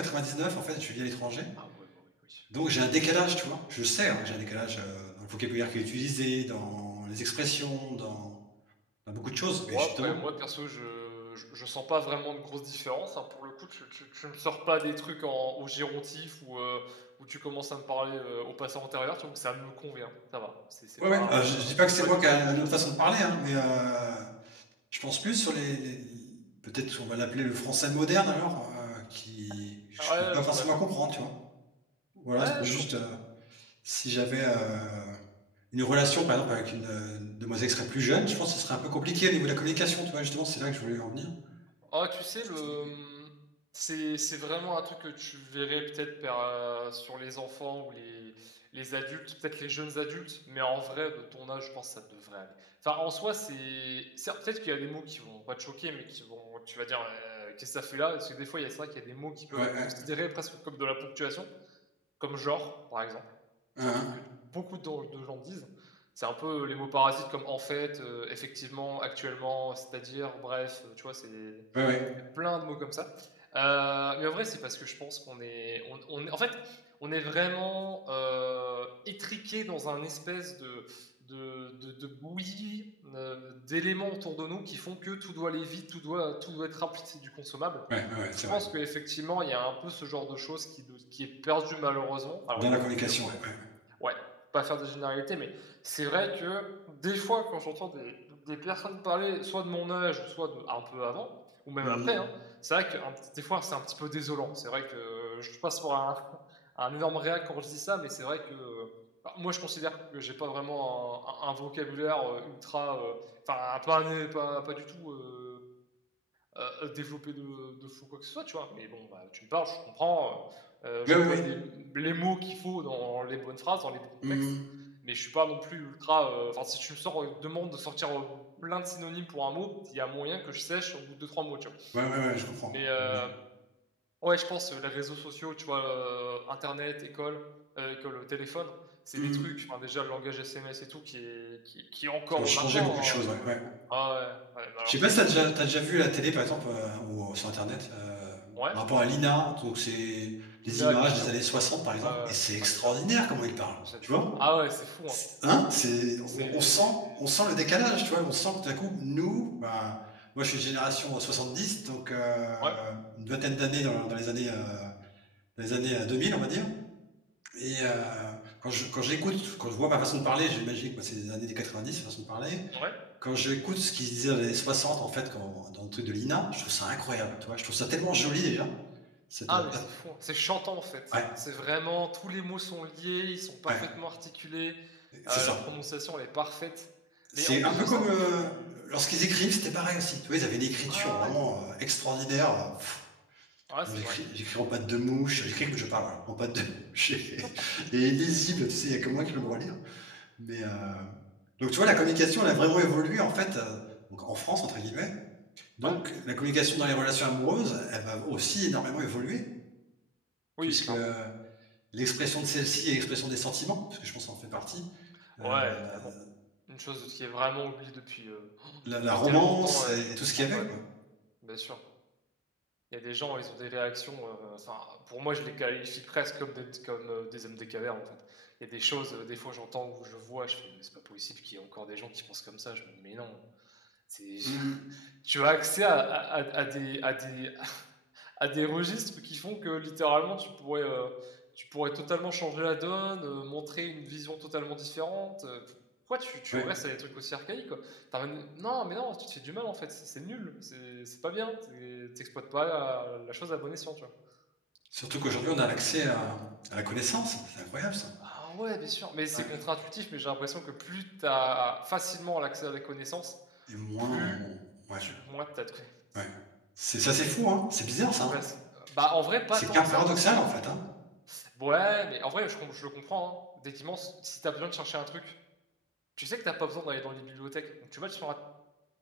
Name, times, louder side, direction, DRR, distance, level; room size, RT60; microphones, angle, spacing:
voice 1, 0.0-1.5 2.5-8.4 9.1-10.1 21.0-24.6 24.9-26.4 26.7-31.3 32.2-33.2 33.5-35.2 35.7-41.3 42.7-42.8 59.5-59.9 63.8-64.1 71.7-72.0 87.9-88.5 92.6-93.6 101.8-102.1 121.1-121.4 124.2-124.6 131.9-132.7 133.1-133.2 139.1-139.5 142.4-143.6 144.9-154.3 155.1-164.9 165.6-166.7 167.5-172.8 173.2-178.7 179.3-179.6 181.1-181.2 183.7-183.8 185.2-185.6 187.3-193.0 193.9-196.6 196.9-201.2 201.6-203.8 204.2-205.1 205.6-209.4 210.7-211.3 211.9-213.8 214.0-214.8 215.4-215.9 216.2-216.3 218.8-220.8 234.4-234.7 246.5-246.6 254.9-256.4 256.7-258.1 259.3-259.5 263.7-264.5 264.9-265.2 266.1-266.3 266.8-268.3 269.5-270.8, right 2 dB, 65° right, 0 dB, 2.5 m, -30 dB
voice 2, 1.6-2.0 2.3-2.4 9.7-21.7 22.0-22.9 30.0-30.8 32.4-33.0 41.9-43.3 43.7-61.5 62.2-63.2 63.8-64.2 64.5-71.6 72.4-87.8 88.5-93.4 94.0-94.2 94.5-101.3 101.7-106.2 106.8-108.9 109.2-113.1 113.5-115.6 116.5-124.4 125.0-132.0 132.7-133.4 134.2-137.4 137.8-138.7 139.1-145.1 148.5-148.8 150.6-151.3 152.0-153.0 153.8-155.2 156.3-156.9 162.6-162.8 172.7-172.9 179.5-181.0 181.4-186.9 187.3-188.8 190.9-191.3 193.7-194.2 198.7-199.6 205.8-206.0 210.6-211.1 215.1-216.1 216.7-218.8 219.2-220.6 221.4-221.8 222.9-233.4 233.7-233.8 234.1-237.8 238.1-245.6 246.1-254.1 258.2-263.3 263.7-264.4 265.0-266.2 268.3-270.0 270.3-270.4 271.3-273.4 273.6-275.3 276.2-278.3, right 2 dB, 20° right, 6 dB, 1.5 m, -35 dB
12.5 x 11.0 x 6.3 m, 0.96 s
head